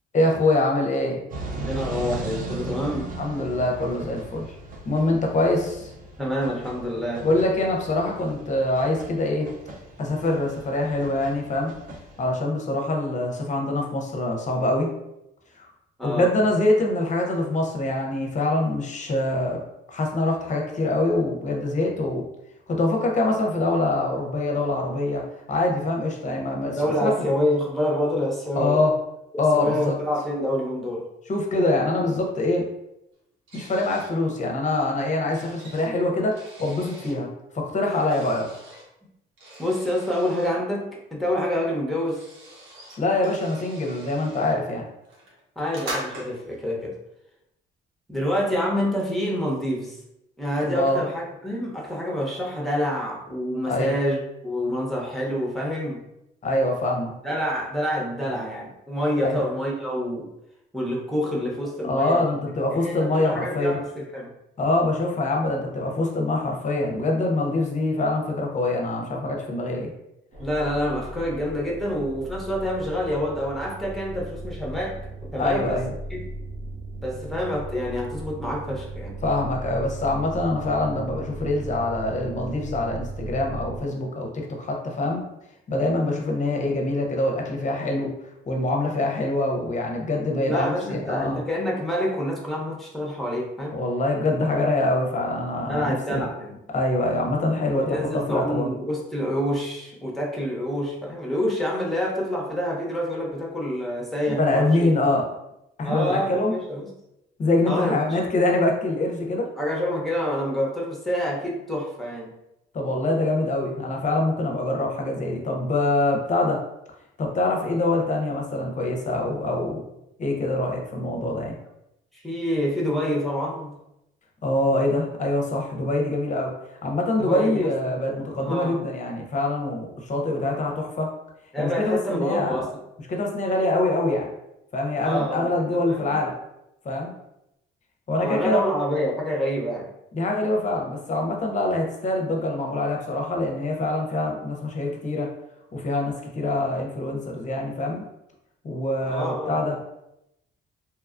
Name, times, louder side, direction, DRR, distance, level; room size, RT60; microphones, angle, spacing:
voice 1, 0.1-1.2 3.2-4.5 4.9-5.9 7.2-9.5 10.0-11.7 12.2-14.9 15.6-15.7 16.0-19.6 19.9-22.2 22.7-25.2 25.5-27.3 28.6-28.9 29.4-29.9 31.3-32.7 33.5-37.3 37.5-38.5 43.0-44.8 50.6-51.0 53.7-53.9 56.4-57.1 59.2-59.4 61.8-63.8 64.6-69.9 75.4-75.9 79.2-85.2 85.7-88.1 88.5-91.4 93.7-96.2 96.7-98.7 104.3-105.2 105.8-106.6 107.4-109.5 112.7-116.6 117.2-119.8 120.2-121.5 124.4-126.5 126.8-131.1 131.6-132.7 133.1-134.3 134.7-136.3 136.8-137.1 138.1-138.6 140.1-145.3 145.7-148.0 148.6-149.8, left 2 dB, 40° left, 1 dB, 0.6 m, -24 dB
Trains pass by at Santos Lugares, 1.3-12.3, right 2 dB, 45° right, 0.5 m, -38 dB
voice 2, 1.7-3.1 6.2-7.3 16.0-16.3 26.8-28.9 29.3-31.1 39.6-42.2 45.6-46.9 48.1-50.0 50.4-56.0 57.2-60.2 60.7-62.3 62.7-64.3 70.4-75.0 75.3-75.8 76.1-76.2 77.0-79.1 90.4-93.8 95.7-96.6 97.7-104.9 105.8-106.9 107.7-108.2 109.6-112.3 122.1-123.8 127.2-128.0 128.4-128.8 131.5-132.7 135.0-135.5 135.8-136.2 138.1-139.9 149.0-149.6, equal, ahead, -3 dB, 0.8 m, -27 dB
sound 1, 33.5-34.2 34.9-37.2 38.0-38.9 39.4-40.5 41.5-41.6 41.8-44.6 45.0-46.6, right 1 dB, 85° right, 1.0 m, -40 dB
sound 2, 70.3-83.8, right 2 dB, 65° right, 0.9 m, -37 dB
2.8 x 2.2 x 2.4 m, 0.85 s
cardioid pair, 90°, 20 cm